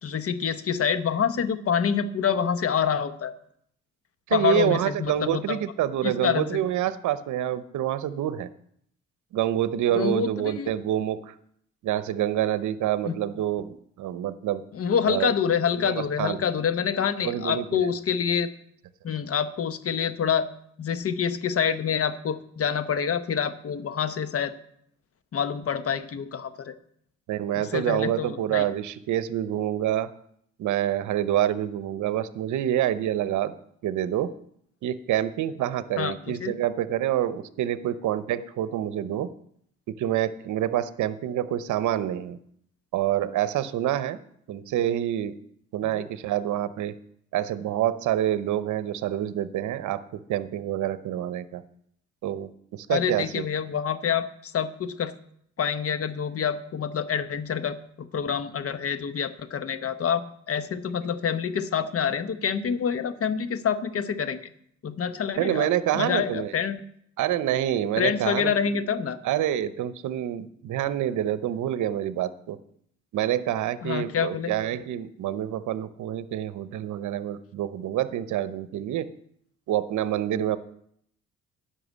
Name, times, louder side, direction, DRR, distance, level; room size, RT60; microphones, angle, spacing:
voice 1, 0.0-3.3 4.3-5.6 6.0-6.6 9.9-10.7 13.0-13.2 14.7-18.5 19.0-20.5 20.8-24.5 25.3-26.7 27.5-28.7 36.0-36.5 45.9-46.0 52.9-55.1 55.6-64.4 64.8-65.7 65.9-66.8 68.0-69.2 73.8-74.5, left 7 dB, 50° left, 12 dB, 0.9 m, -27 dB
voice 2, 4.3-8.5 9.3-11.3 11.8-13.7 14.0-14.6 15.1-15.3 15.8-16.4 17.2-17.9 27.3-30.1 30.6-33.5 33.8-34.3 34.8-39.3 39.9-42.4 42.9-44.2 44.5-45.3 45.7-46.9 47.3-50.0 50.3-51.6 52.2-53.5 65.4-66.5 67.2-68.8 69.2-72.6 73.1-79.1 79.7-80.6, right 11 dB, 75° right, 14 dB, 0.8 m, -27 dB
11.0 x 5.8 x 8.2 m, 0.69 s
cardioid pair, 90°, 30 cm